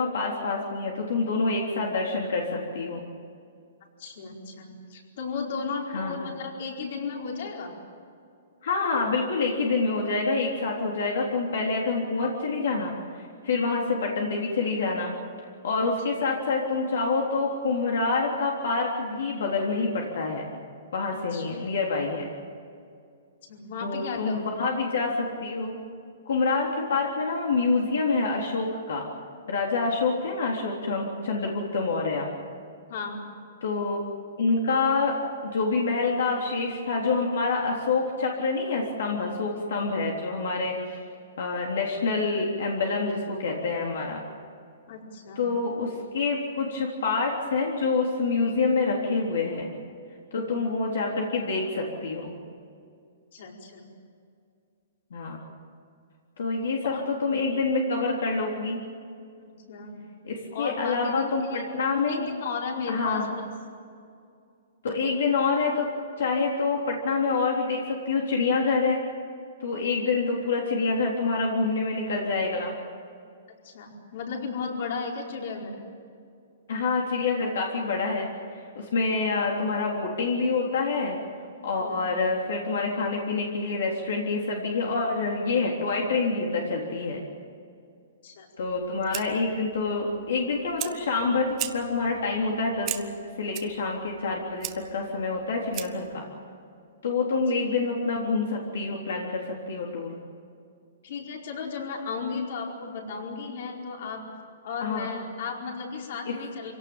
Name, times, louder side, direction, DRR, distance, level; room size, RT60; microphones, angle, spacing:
voice 1, 0.0-3.0 5.9-6.2 8.6-15.1 15.6-20.5 20.9-22.3 23.8-25.7 26.3-29.1 29.5-32.3 33.6-34.1 34.4-35.2 35.4-41.0 41.4-44.2 45.4-49.7 50.3-52.3 55.1-55.4 56.4-58.8 60.2-62.3 62.9-63.3 64.8-65.9 66.2-69.0 69.6-72.8 76.7-81.2 81.6-87.2 88.6-96.2 97.0-100.1 104.8-105.1 106.3-106.4, left 4 dB, 75° left, -1 dB, 3.7 m, -27 dB
voice 2, 4.0-7.7 13.6-13.8 21.1-21.4 23.5-24.4 32.9-33.2 44.9-45.4 53.3-53.9 56.9-57.0 59.4-60.0 60.5-61.6 62.1-63.5 73.6-75.7 81.8-82.0 88.2-88.5 101.0-104.2 104.6-106.7, left 5 dB, 55° left, 0 dB, 4.6 m, -35 dB
Fire, 88.7-96.1, right 15 dB, 25° right, 1.0 m, -39 dB
26.0 x 17.5 x 9.0 m, 2.4 s
hypercardioid pair, 165°, 0 cm